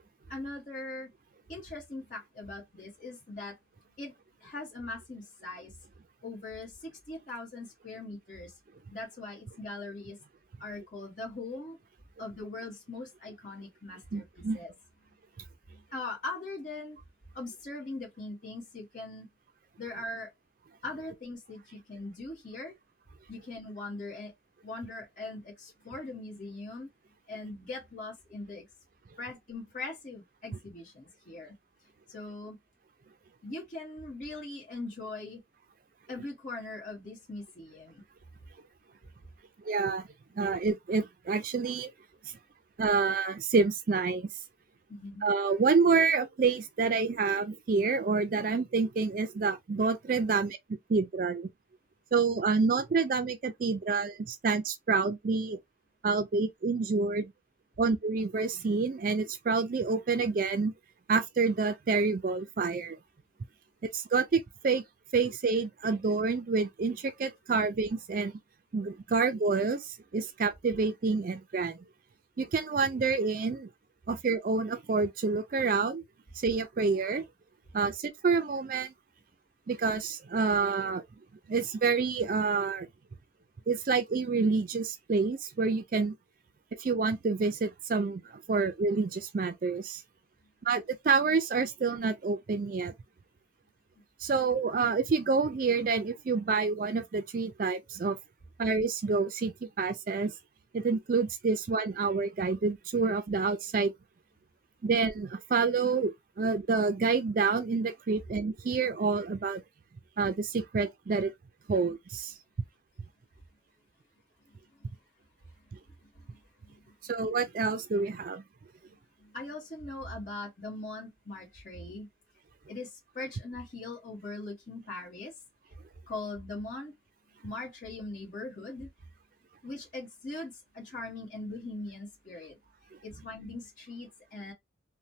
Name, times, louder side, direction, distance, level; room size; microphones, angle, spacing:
voice 1, 0.3-1.1 1.5-3.6 4.0-4.1 4.4-5.7 6.2-8.5 8.9-10.2 10.6-11.8 12.2-14.7 15.7-17.0 17.3-19.3 19.8-20.3 20.8-22.7 23.3-24.3 24.6-26.9 27.3-28.7 29.2-31.5 32.1-32.6 33.4-35.4 36.1-38.0 44.9-45.3 114.5-115.0 116.0-116.9 119.2-122.1 122.7-125.3 126.1-126.9 127.4-128.9 129.6-132.6 133.0-134.5, left 2 dB, 45° left, 1.2 m, -41 dB
voice 2, 14.1-14.6 39.6-40.0 40.4-41.9 42.2-42.3 42.8-44.3 45.2-50.6 50.9-51.5 52.1-55.6 56.0-57.3 57.8-60.7 61.1-63.0 63.9-64.8 65.1-68.3 68.7-71.8 72.4-73.7 74.1-76.0 76.3-77.3 77.7-78.9 79.7-81.0 81.5-82.9 83.7-86.2 86.8-90.0 90.6-92.9 94.2-98.2 98.6-100.3 100.7-103.9 104.8-109.6 110.2-111.3 111.7-112.3 117.0-118.4, right 4 dB, 45° right, 0.4 m, -28 dB
3.0 x 2.1 x 2.7 m
head